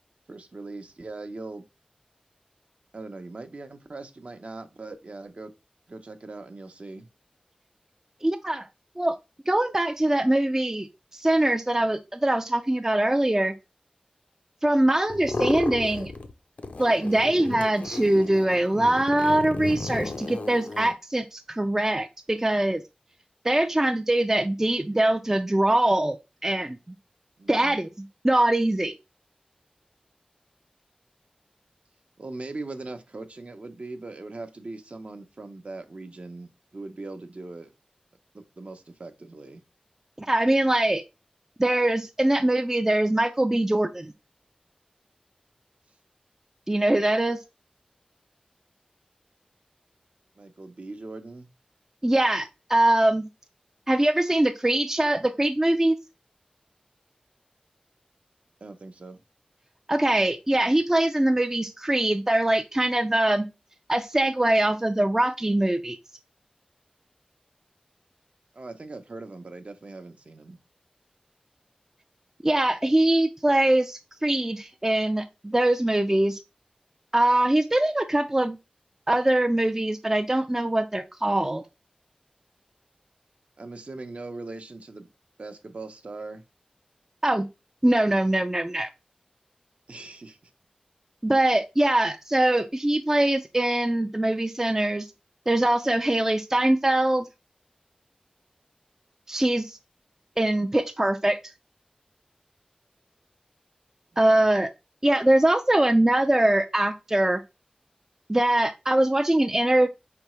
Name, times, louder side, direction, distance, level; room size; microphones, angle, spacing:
voice 1, 0.3-1.6 2.9-5.5 5.9-7.1 27.4-27.8 32.2-37.7 38.3-39.6 50.4-51.5 58.6-59.2 68.5-70.6 83.6-85.1 85.4-86.4 89.9-90.4 104.3-104.5, right 3 dB, 55° right, 0.7 m, -40 dB
voice 2, 8.2-8.7 9.0-9.2 9.5-10.9 11.1-13.6 14.6-16.1 16.8-22.8 23.4-26.2 26.4-26.8 27.5-29.0 40.2-41.0 41.6-44.1 46.7-47.4 52.0-53.3 53.9-56.0 59.9-63.5 63.9-66.0 72.4-76.4 77.1-78.6 79.1-81.6 87.2-87.5 87.8-88.9 91.2-95.1 95.5-97.3 99.3-99.8 100.4-101.4 104.2-104.7 105.0-107.4 108.3-109.9, right 1 dB, 20° right, 0.4 m, -22 dB
sound 1, 15.1-16.3 16.6-20.9, left 3 dB, 65° left, 0.6 m, -33 dB
4.7 x 3.4 x 3.0 m
wide cardioid pair, 60°, 3 cm